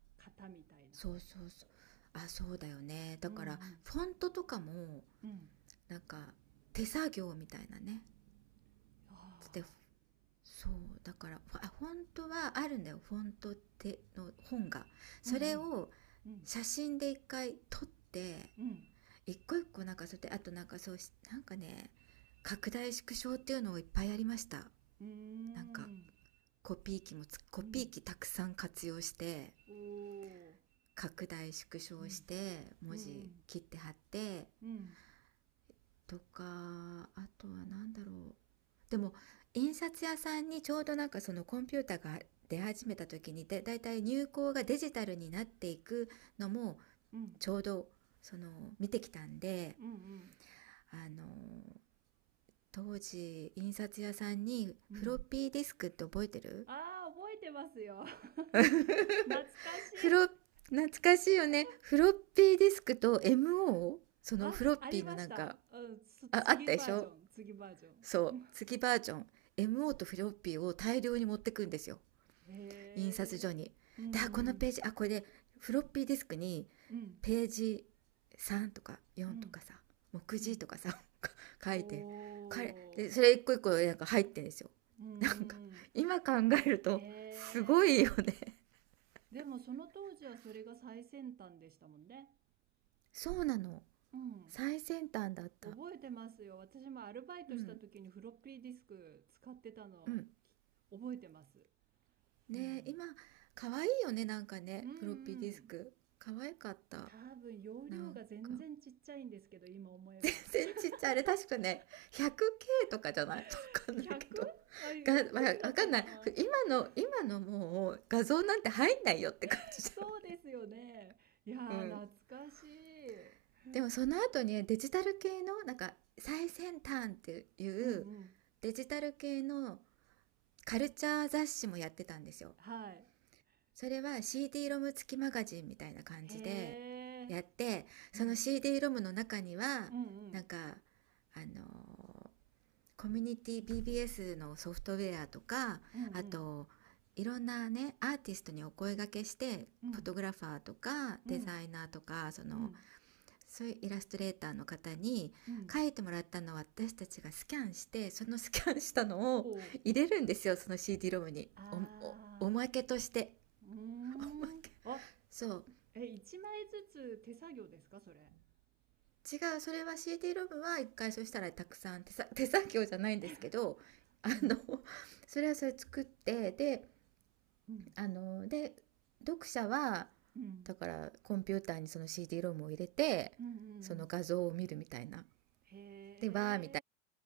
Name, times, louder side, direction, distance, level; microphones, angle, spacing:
voice 1, 0.2-1.1 3.3-3.8 5.2-5.5 9.1-9.8 15.2-15.7 16.2-16.5 18.6-18.9 25.0-26.1 27.6-27.9 29.7-30.6 32.0-32.3 32.9-33.4 34.6-35.0 47.1-47.4 49.8-50.4 54.9-55.2 56.7-58.7 59.3-60.1 61.6-61.8 64.4-68.5 72.4-73.5 74.0-74.6 76.9-77.2 79.3-79.6 80.4-80.6 81.7-83.1 84.9-85.8 86.9-88.1 89.3-92.4 94.1-94.6 95.6-100.2 100.9-101.6 102.5-102.9 104.8-105.7 107.0-111.4 111.7-112.0 113.3-116.3 116.6-116.9 119.4-123.9 127.8-128.3 132.6-133.1 133.5-133.6 136.2-137.4 138.1-138.4 139.9-140.5 145.9-146.5 149.8-150.1 151.2-151.6 152.5-152.9 155.5-155.8 159.3-159.8 161.6-162.6 163.6-165.2 165.7-168.3 173.2-173.5 173.8-173.9 174.2-174.5 177.7-178.0 180.3-180.7 183.4-184.1 185.6-186.8, right 9 dB, 25° right, 6.7 m, -48 dB
voice 2, 0.9-1.9 2.1-5.0 5.9-6.3 6.7-8.0 9.5-9.7 10.5-15.9 16.5-18.5 19.3-21.9 22.4-24.7 25.6-25.9 26.6-27.3 27.5-29.5 31.0-34.5 36.1-38.3 38.9-46.8 47.4-47.9 48.2-49.7 50.5-51.7 52.7-56.7 58.5-59.4 60.0-60.3 60.7-65.5 66.3-67.1 68.1-69.3 69.6-72.0 73.0-73.7 74.1-76.9 77.2-77.8 78.4-79.4 80.1-82.0 82.5-84.7 85.2-87.1 87.4-88.6 93.1-93.8 94.6-95.7 97.5-97.7 100.1-100.3 102.5-105.9 106.2-107.1 107.9-108.2 110.2-110.7 111.0-114.1 114.8-119.9 121.7-122.0 123.7-128.0 128.6-129.8 130.7-132.5 133.8-136.7 137.3-139.9 140.3-140.8 141.3-142.2 143.0-149.7 150.1-152.7 153.5-159.5 159.8-162.1 162.4-163.3 165.4-165.7 169.2-174.0 174.2-176.9 178.0-178.8 179.2-180.1 180.8-183.3 183.9-185.2 186.2-186.8, right 21 dB, 65° right, 1.1 m, -37 dB
supercardioid pair, 140°, 38 cm